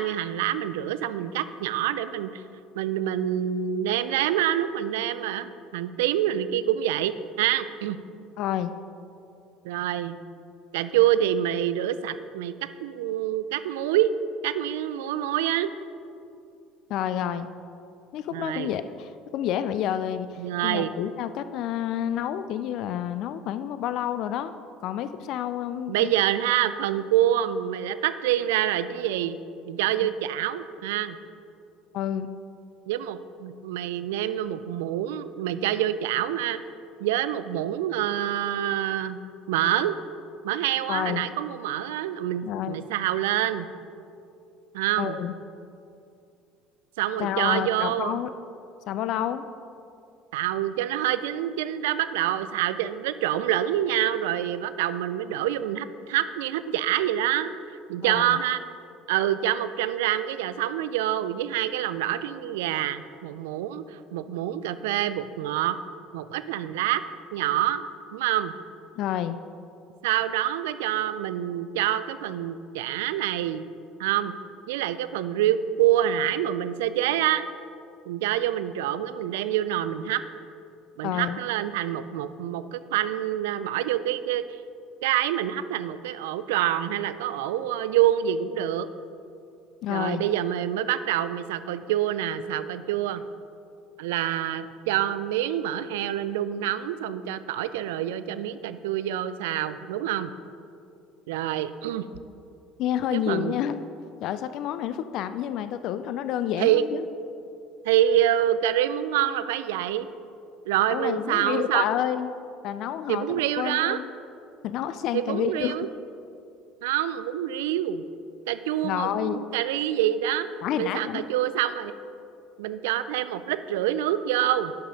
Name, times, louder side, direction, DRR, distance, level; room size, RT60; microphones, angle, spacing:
voice 1, 0.0-2.4 2.8-8.0 9.6-10.2 10.7-12.5 12.8-14.1 14.4-15.7 18.3-18.7 20.4-20.9 25.9-29.4 29.7-31.2 32.9-36.6 37.0-39.2 39.5-40.0 40.4-43.7 44.7-45.2 47.0-48.2 50.3-57.5 57.9-58.6 59.1-65.8 66.1-67.0 67.3-67.8 68.1-68.5 70.0-73.6 74.0-74.3 74.7-77.5 78.1-80.2 81.0-84.6 85.0-88.9 89.9-93.2 94.0-100.3 101.3-102.1 103.1-103.6 106.6-106.8 107.8-110.1 110.7-112.0 113.1-114.0 115.1-115.9 116.8-118.1 118.5-120.5 120.8-121.9 122.6-124.7, right 12 dB, 80° right, 13 dB, 0.4 m, -26 dB
voice 2, 8.4-8.7 16.9-17.5 18.1-24.5 24.8-26.1 30.0-30.1 31.9-32.3 40.9-41.3 42.4-42.8 45.0-45.3 47.2-48.3 48.9-49.5 58.0-58.4 69.0-69.4 81.0-81.4 89.8-90.2 102.8-103.8 104.2-107.0 110.9-112.3 112.6-114.1 114.6-115.8 118.8-119.4 120.6-121.2, left 10 dB, 65° left, 12 dB, 0.4 m, -29 dB
11.0 x 5.5 x 5.1 m, 2.6 s
hypercardioid pair, 75°, 0 cm